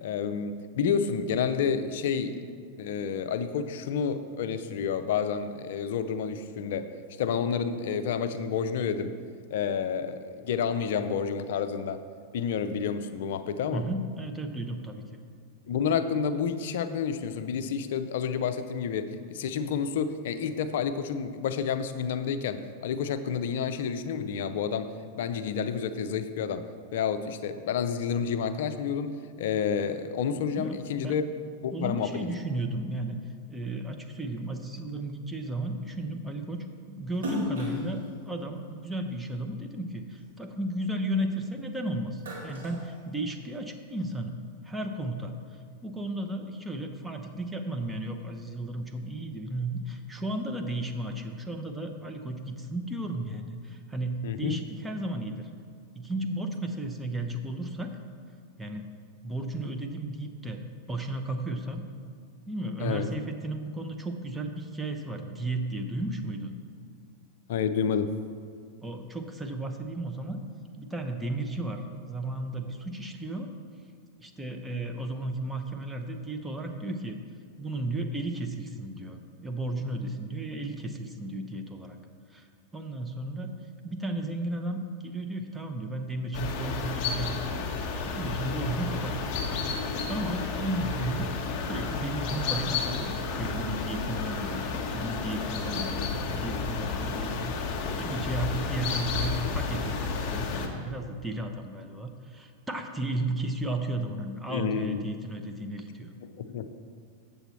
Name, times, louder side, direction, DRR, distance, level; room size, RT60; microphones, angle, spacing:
voice 1, 0.0-2.4 2.8-9.2 9.5-12.0 12.3-13.8 15.7-31.2 31.6-32.3 54.2-54.6 62.8-63.1 67.5-68.2 104.5-105.2 106.5-106.8, left 7 dB, 55° left, 11 dB, 0.5 m, -30 dB
voice 2, 13.7-15.0 30.5-31.2 31.7-33.2 33.5-55.5 55.9-57.9 58.6-58.9 59.2-60.6 60.9-61.9 62.5-66.5 68.8-70.5 70.8-73.5 74.2-77.2 77.6-82.0 82.3-82.5 82.7-83.5 83.8-87.6 88.1-89.3 90.1-91.3 91.6-106.1, right 1 dB, 10° right, 4 dB, 0.7 m, -34 dB
Splash splatter, 37.1-39.7 40.2-41.6 41.9-43.7, left 2 dB, 70° right, 2.3 m, -37 dB
sound 1, 86.3-100.7, left 5 dB, 40° left, 1.0 m, -32 dB
7.9 x 6.9 x 4.3 m, 2.1 s
figure-of-eight pair, 90°, 0 cm